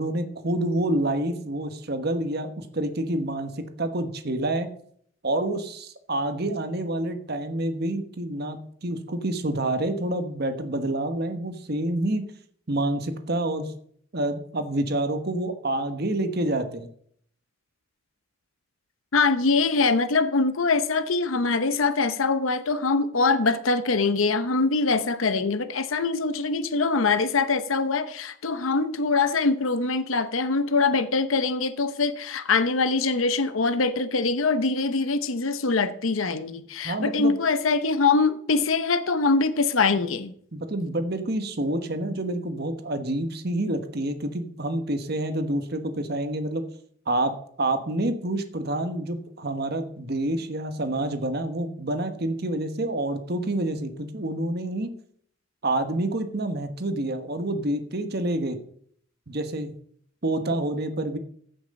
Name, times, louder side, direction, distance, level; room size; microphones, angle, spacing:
voice 1, 0.0-3.5 3.8-4.7 5.2-12.2 12.7-13.7 14.1-16.9 36.8-37.3 40.5-46.6 47.1-54.9 55.6-58.6 59.3-59.7 60.2-61.2, right 1 dB, 50° right, 1.2 m, -28 dB
voice 2, 19.1-40.3, left 4 dB, 85° left, 0.9 m, -23 dB
15.0 x 6.1 x 5.3 m
head